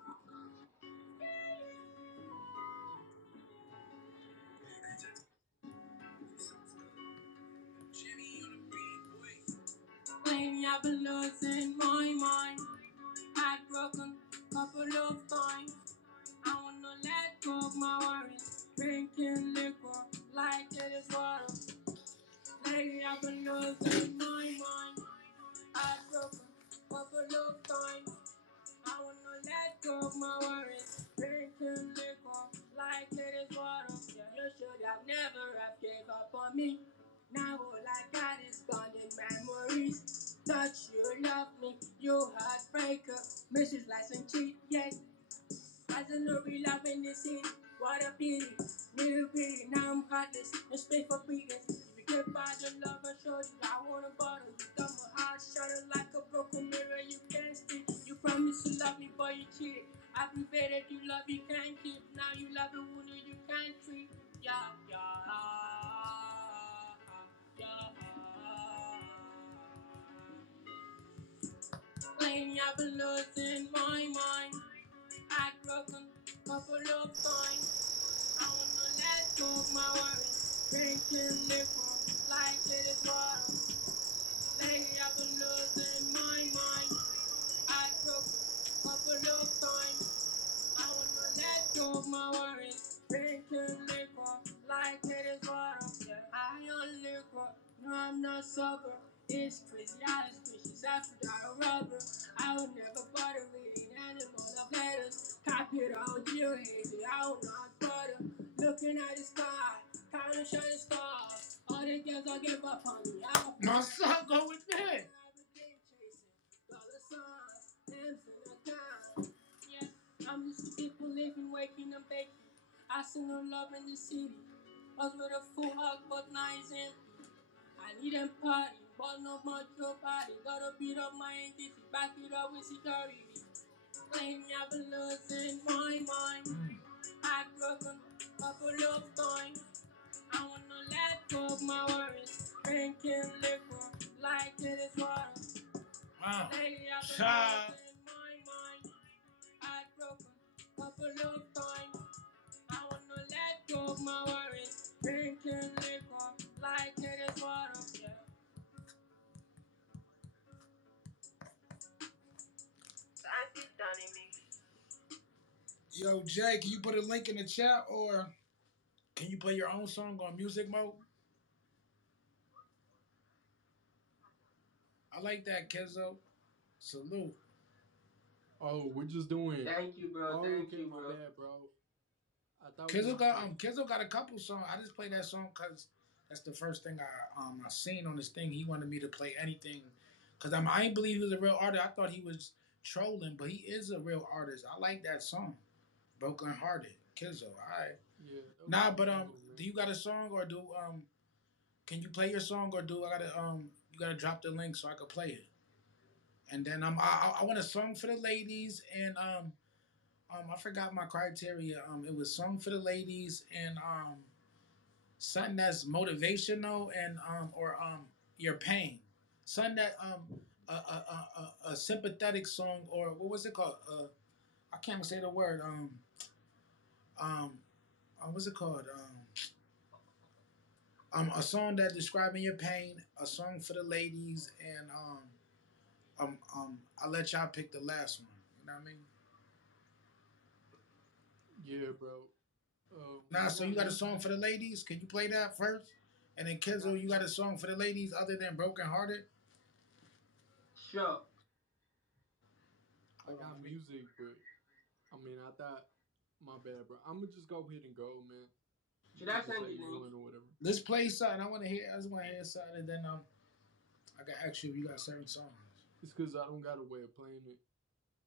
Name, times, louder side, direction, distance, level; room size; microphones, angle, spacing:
voice 1, 0.0-5.2 5.6-116.1 116.7-117.6 117.9-119.9 120.2-159.4 159.9-160.2 160.5-161.1 161.4-161.5 161.8-162.4 163.2-164.5 164.8-165.2 165.9-168.3 169.2-171.1 175.1-176.2 176.8-177.3 182.9-185.8 186.3-192.5 192.8-195.6 196.2-198.0 198.7-201.0 201.9-205.5 206.5-209.5 210.3-214.3 215.2-218.1 218.4-219.0 219.5-220.3 220.7-224.1 224.7-226.3 227.2-227.6 228.2-229.5 231.1-235.4 236.2-239.0 243.3-245.9 246.4-249.2 253.3-253.7 260.6-263.2 264.1-265.7, left 4 dB, 70° left, 0.5 m, -39 dB
voice 2, 4.6-5.1 179.6-181.1 220.3-220.4 250.8-251.2 254.2-254.3 259.2-260.0, left 2 dB, 15° left, 1.2 m, -41 dB
sound 1, 77.1-91.9, right 5 dB, 20° right, 0.4 m, -37 dB
voice 3, 178.6-179.7 180.3-181.7 182.6-183.4 198.2-198.7 199.1-199.3 241.5-242.3 242.9-244.0 246.7-246.9 253.2-254.4 255.1-255.8 256.4-258.5 259.1-259.3 259.6-260.5 266.0-267.6, right 5 dB, 80° right, 0.4 m, -44 dB
3.4 x 3.0 x 2.8 m
head